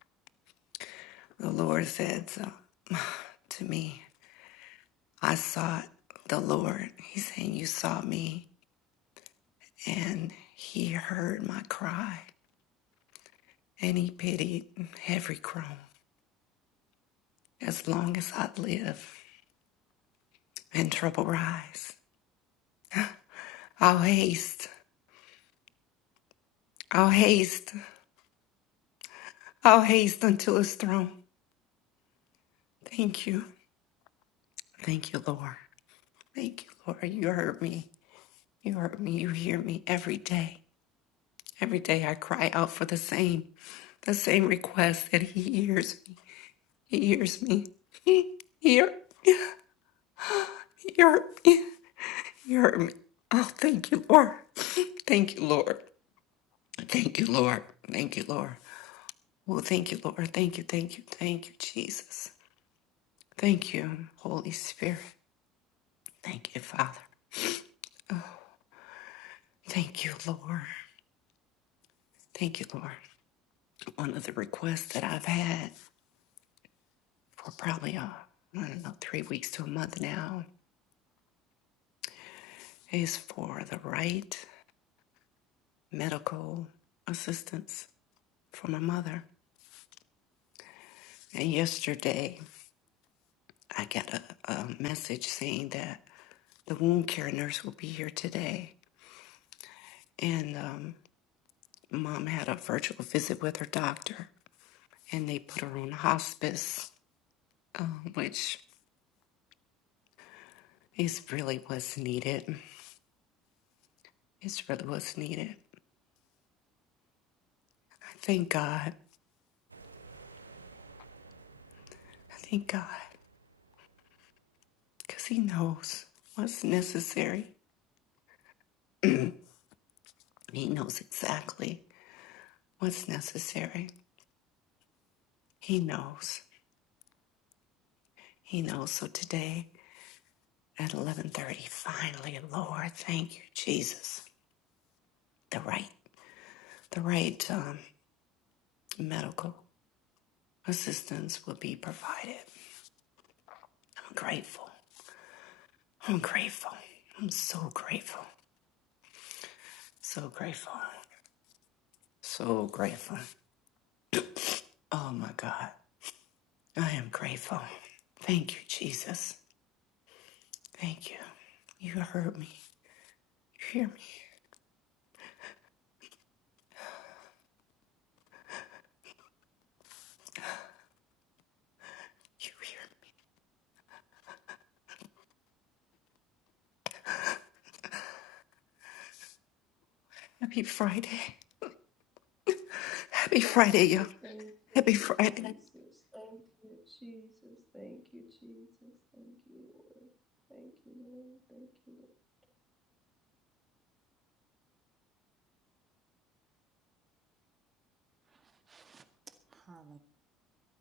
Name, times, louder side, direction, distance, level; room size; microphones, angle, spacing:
voice 1, 0.8-2.6 2.9-4.8 5.2-5.9 6.3-8.4 9.8-12.3 13.8-15.9 17.6-19.4 20.7-21.9 22.9-24.8 25.1-25.4 26.9-28.0 29.0-31.2 32.8-33.5 34.8-35.7 36.3-37.8 38.1-38.2 38.6-40.6 41.6-46.5 46.9-47.7 48.1-48.3 48.6-49.0 49.2-49.6 50.2-53.0 53.3-55.8 56.8-59.1 59.5-62.3 63.4-65.1 66.2-67.6 68.1-69.4 69.6-70.9 72.3-73.1 74.0-75.9 77.4-78.3 78.5-80.5 82.0-84.6 85.9-86.7 87.1-87.9 88.5-89.2 89.7-89.8 90.6-92.6 93.7-96.3 96.7-98.7 99.0-101.0 101.9-104.3 105.1-106.9 107.7-108.6 110.2-110.6 110.9-112.9 114.4-115.6 118.0-118.9 122.1-123.1 125.1-126.1 126.4-127.5 129.0-129.4 130.5-132.5 132.8-133.9 135.6-136.4 138.2-140.2 140.8-144.3 145.5-145.9 146.2-147.9 148.9-149.6 150.6-152.8 153.5-153.6 154.0-154.8 155.0-155.7 156.0-158.3 159.1-161.0 162.2-163.3 164.1-164.6 164.9-165.7 166.0-166.1 166.7-169.4 170.1-170.3 170.8-171.5 171.8-172.7 173.6-174.3 175.2-175.5 176.7-177.3 178.3-179.1 179.9-180.7 181.8-182.1 182.4-182.9 183.9-184.0 184.3-184.6 184.9-185.1 186.9-187.4 187.8-188.4 188.8-189.3 190.1-191.4 191.6-191.7 192.5-194.2 194.7-195.5, left 17 dB, 55° left, 0.6 m, -31 dB
sound 1, 119.7-124.7, right 3 dB, 85° right, 0.8 m, -54 dB
voice 2, 194.2-194.9 195.3-200.1 200.5-202.1, equal, ahead, 4.6 m, -53 dB
voice 3, 208.3-210.0, right 5 dB, 30° right, 1.9 m, -57 dB
17.0 x 13.5 x 4.2 m
figure-of-eight pair, 60°, 0 cm